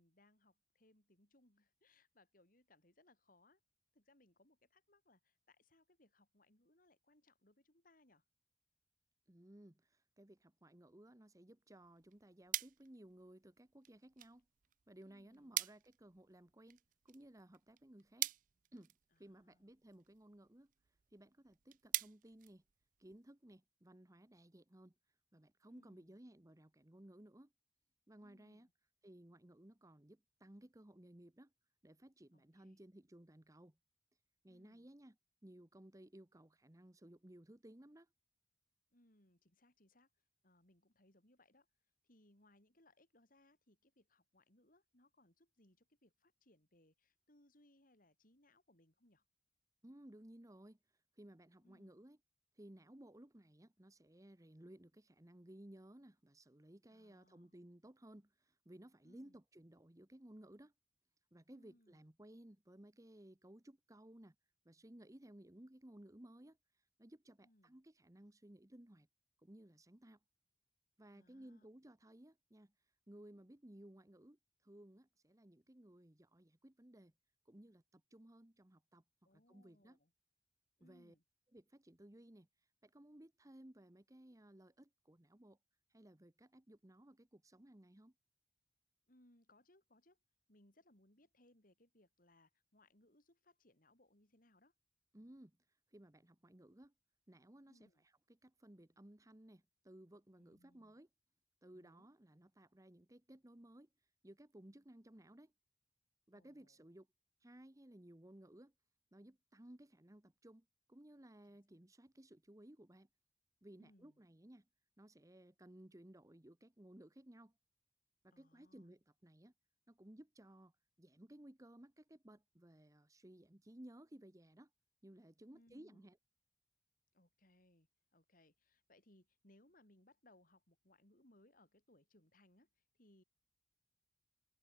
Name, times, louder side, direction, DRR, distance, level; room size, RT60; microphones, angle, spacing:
voice 1, 0.0-3.6 3.9-8.2 15.0-15.6 19.1-19.6 25.7-26.2 28.2-28.7 32.3-32.8 34.4-34.9 38.9-40.1 40.4-41.7 42.0-49.2 51.6-51.9 56.9-57.6 59.0-59.4 61.5-62.1 67.4-67.8 71.1-71.7 79.2-80.1 80.8-81.2 89.1-90.2 90.5-94.7 97.7-98.1 100.4-101.0 101.7-102.1 106.3-106.8 113.8-114.2 118.3-118.9 125.5-126.1 127.1-133.2, left 1 dB, 50° left, 5.8 m, -70 dB
voice 2, 9.3-14.4 14.9-16.8 17.0-18.3 18.7-20.7 21.1-22.6 23.0-24.9 25.3-27.5 28.1-28.7 29.0-31.5 31.8-33.8 34.4-35.2 35.4-38.1 49.8-50.8 51.2-52.2 52.6-60.7 61.3-64.3 64.6-66.6 67.0-69.1 69.4-70.2 71.0-72.7 73.1-77.1 77.5-79.0 79.5-80.0 80.8-81.1 81.5-82.5 82.8-85.6 85.9-88.1 95.1-95.5 95.9-96.9 97.3-101.1 101.6-103.9 104.2-105.5 106.3-107.1 107.4-108.7 109.1-113.1 113.6-114.7 115.0-117.5 118.2-119.5 119.9-120.7 121.0-124.7 125.0-126.2, right 1 dB, 20° right, 1.1 m, -59 dB
sound 1, 11.8-23.2, right 15 dB, 50° right, 0.4 m, -47 dB
open air
head